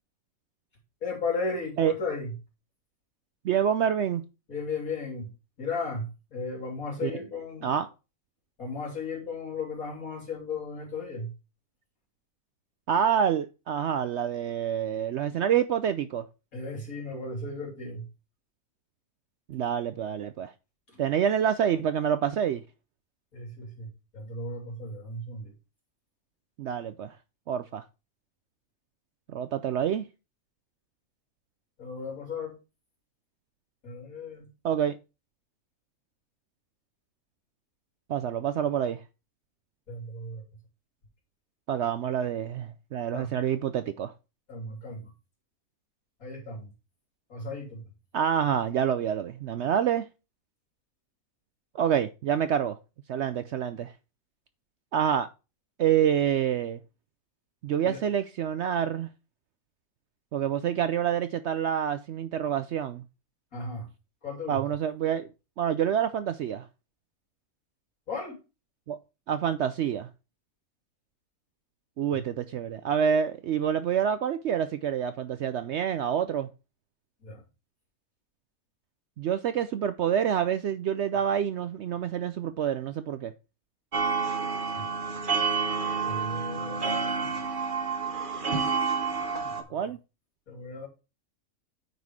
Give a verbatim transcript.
Eh, Valeri, ¿cómo Eh, está ahí? bien, vos, Mervin. Bien, bien, bien. Mira, eh, vamos a seguir Sí. con, Ah, vamos a seguir con lo que estábamos haciendo en estos días. ah, l- ajá, la de los escenarios hipotéticos. Eh, sí, me parece divertido. Dale, pues, dale, pues. ¿Tenéis el enlace ahí para que me lo paséis? Sí, sí, sí. Ya te lo voy a pasar, ya, dame un segundito. Dale, pues, porfa. Rótatelo ahí. Te lo voy a pasar. Eh, Ok, pásalo, pásalo por ahí. ya te lo voy a pasar. Para acá vamos a la de, la de los Ah, escenarios hipotéticos. calma, calma. Ahí estamos. Pasadito. Ajá, ya lo vi, ya lo vi. Dame, dale. Ok, ya me cargó. Excelente, excelente. Ajá. eh, yo voy a Mira, seleccionar, porque vos sabéis que arriba a la derecha está la signo de interrogación. ajá. ¿Cuál te Ah, gusta? uno se, voy a- bueno, yo le voy a la fantasía. ¿Cuál? A fantasía. Uy, este está chévere. A ver, y vos le podías dar a cualquiera si queréis, a fantasía también, a otro. Ya. Yo sé que superpoderes, a veces yo le daba ahí y no, y no me salían superpoderes, no sé por qué. Eh, ¿A cuál? te voy a dar.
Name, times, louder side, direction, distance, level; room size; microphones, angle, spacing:
voice 1, 1.0-2.3 4.5-5.3 5.6-7.8 8.6-11.3 16.5-18.1 20.9-21.0 23.3-23.9 24.1-25.5 31.8-32.6 33.8-34.5 39.9-40.4 43.1-43.3 44.5-45.0 46.2-46.7 47.3-47.8 57.8-58.0 63.5-63.9 64.2-64.6 68.1-68.4 72.1-72.2 77.2-77.4 84.7-84.8 86.0-87.4 89.4-89.9 90.5-90.9, left 3 dB, 70° left, 3.5 m, -35 dB
voice 2, 3.4-4.2 7.0-7.1 7.6-7.9 12.9-16.3 19.5-20.5 21.0-22.6 26.6-27.2 27.5-27.8 29.3-30.1 34.6-35.0 38.1-39.0 41.7-44.1 48.1-50.1 51.7-52.8 53.1-53.9 54.9-55.3 55.8-56.8 57.6-59.1 60.3-63.0 64.5-65.3 65.6-66.7 68.9-69.0 69.3-70.1 72.0-76.5 79.2-83.3 89.7-90.0, right 9 dB, 65° right, 0.7 m, -27 dB
sound 1, 83.9-89.6, right 5 dB, 40° right, 1.1 m, -29 dB
9.2 x 4.1 x 4.8 m
omnidirectional pair, 1.5 m